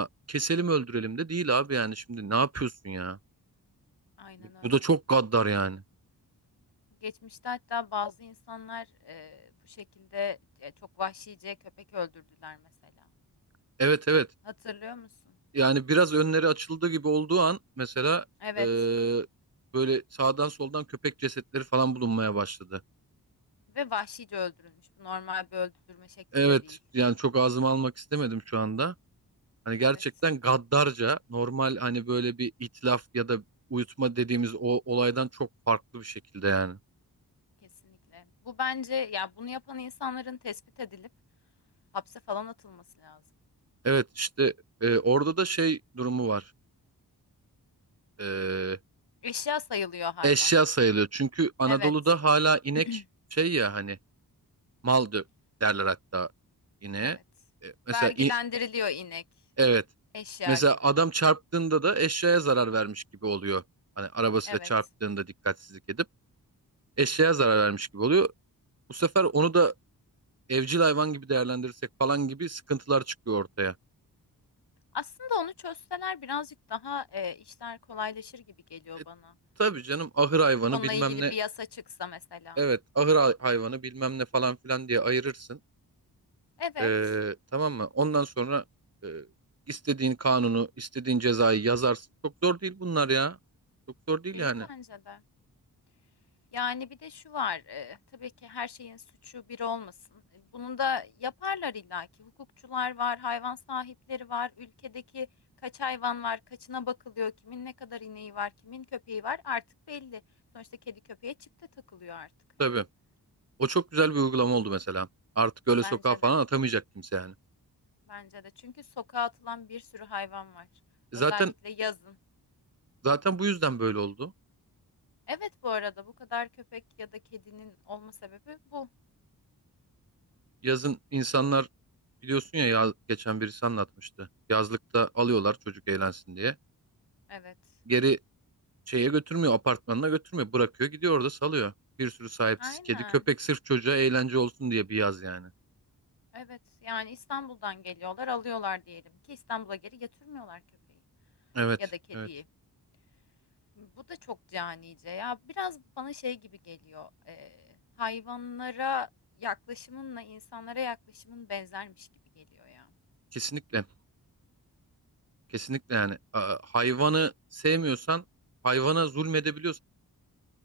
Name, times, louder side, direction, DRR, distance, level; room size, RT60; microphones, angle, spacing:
voice 1, 0.0-3.2 4.6-5.8 13.8-14.3 15.5-18.2 18.6-19.3 19.7-22.8 26.3-26.6 26.9-28.9 29.7-33.4 33.7-36.8 43.8-44.5 44.8-46.4 48.2-48.8 50.2-52.9 53.4-54.0 54.8-55.2 55.6-56.3 56.8-57.2 57.6-58.3 59.6-59.8 60.5-63.6 64.0-66.0 67.0-68.3 68.9-69.7 70.5-71.7 72.0-73.7 79.6-81.3 82.6-85.6 86.8-88.6 89.0-89.3 89.7-93.4 94.1-94.7 112.6-112.9 113.6-115.1 115.4-116.8 117.1-117.3 121.1-121.5 123.0-124.3 130.6-131.7 132.2-133.9 134.2-136.5 137.9-138.2 138.9-141.7 142.0-145.5 151.6-151.8 152.1-152.3 163.3-163.8 165.5-168.2 168.6-169.8, right 4 dB, 40° right, 2.0 m, -26 dB
voice 2, 4.2-4.7 7.0-10.7 11.0-11.6 11.9-12.9 14.7-15.1 18.4-18.7 23.7-24.7 25.0-26.2 26.6-26.7 29.8-29.9 37.9-41.1 41.9-43.2 49.2-50.5 51.7-51.9 52.9-53.0 57.0-57.2 57.9-59.2 60.1-60.6 64.5-64.7 74.9-78.4 78.7-79.3 80.7-82.6 86.6-86.9 94.3-95.2 96.5-99.9 100.3-102.3 102.6-105.3 105.6-106.4 106.7-110.2 110.5-111.3 111.9-112.3 115.8-116.3 118.1-120.7 121.1-122.2 125.3-128.9 137.3-137.5 142.6-143.2 146.3-149.0 149.3-150.6 151.8-151.9 152.2-152.4 153.8-157.7 158.0-159.1 159.4-162.1 162.4-162.9, left 6 dB, 75° left, 4.3 m, -36 dB
open air
cardioid pair, 50°, 40 cm